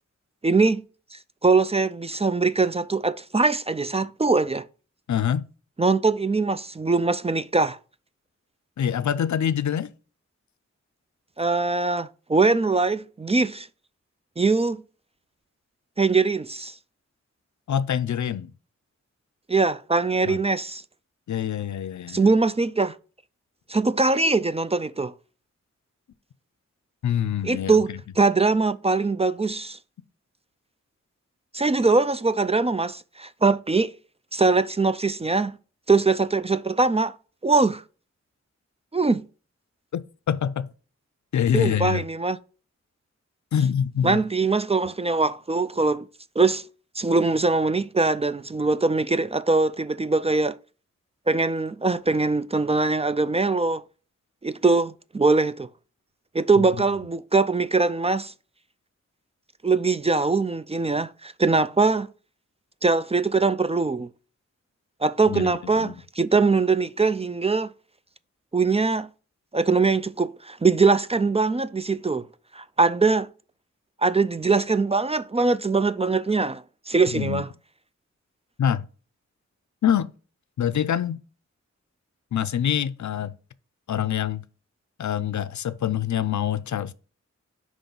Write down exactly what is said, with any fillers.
Ini kalau saya bisa memberikan satu advice aja, satu aja. Aha. Nonton ini Mas, sebelum Mas menikah. Iya, apa tuh tadi judulnya? Uh, When Life Gives You Tangerines. Oh, Tangerine. Iya, Tangerines. Ya, ya, ya, ya, ya. Sebelum Mas nikah, satu kali aja nonton itu. Hmm, itu ya, okay. K-drama paling bagus. Saya juga awal gak suka K-drama Mas, tapi setelah lihat sinopsisnya, terus lihat satu episode pertama, wuh, hmm. ya, ya, Sumpah ya, ya. ini mah. Nanti Mas kalau Mas punya waktu, kalau terus sebelum bisa mau menikah dan sebelum atau mikir atau tiba-tiba kayak pengen ah pengen tontonan yang agak melo, itu boleh itu. Itu bakal buka pemikiran Mas lebih jauh mungkin ya. Kenapa child free itu kadang perlu? Atau ya, kenapa ya. kita menunda nikah hingga punya ekonomi yang cukup? Dijelaskan banget di situ. Ada ada dijelaskan banget banget sebanget bangetnya. Serius ini mah. Nah, nah, berarti kan Mas ini uh, orang yang uh, nggak sepenuhnya mau child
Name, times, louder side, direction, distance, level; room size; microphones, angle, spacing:
voice 1, 0.4-0.8 1.1-4.7 5.8-7.8 11.4-13.7 14.4-14.8 16.0-16.8 19.5-20.8 22.1-23.0 23.7-25.1 27.4-27.9 28.2-29.8 31.5-33.9 34.3-35.6 35.9-37.1 37.4-37.8 38.9-39.2 41.5-42.4 44.0-46.1 46.4-46.6 47.0-50.5 51.3-53.8 54.4-55.7 56.3-58.3 59.6-62.1 62.8-64.1 65.0-67.7 68.5-69.1 69.5-72.3 72.5-73.3 74.0-77.5, right 3 dB, 20° right, 0.3 m, -22 dB
voice 2, 5.1-5.4 8.8-9.9 17.7-18.5 20.2-20.4 21.3-22.3 27.0-28.0 39.9-40.0 40.3-40.7 41.3-42.0 43.5-44.2 56.6-56.7 65.2-66.0 77.1-77.4 78.6-78.9 79.8-80.1 80.6-81.2 82.3-83.3 83.9-84.4 85.0-86.9, left 9 dB, 75° left, 0.4 m, -25 dB
4.9 x 3.8 x 5.3 m
cardioid pair, 45°, 29 cm